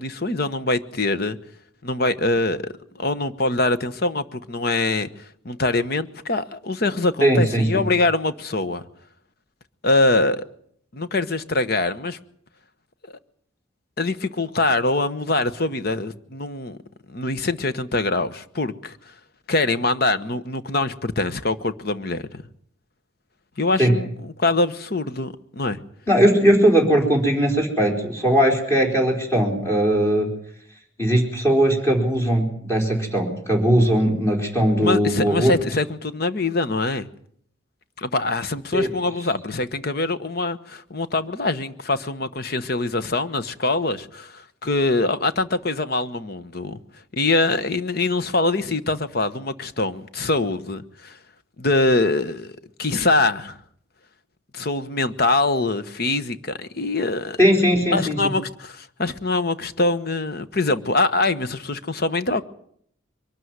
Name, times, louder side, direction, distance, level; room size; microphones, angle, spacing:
voice 1, 0.0-1.4 1.8-8.8 9.8-10.4 10.9-12.2 14.0-16.8 17.1-19.0 19.5-22.4 23.6-25.8 34.8-37.1 38.0-46.8 47.1-51.2 51.6-53.6 54.5-57.4 57.9-62.4, left 2 dB, 50° left, 1.1 m, -23 dB
voice 2, 7.2-7.8 23.8-23.9 26.1-30.3 31.0-35.5 38.7-38.9 57.4-58.2, right 1 dB, 15° left, 4.2 m, -19 dB
23.5 x 12.5 x 9.6 m
head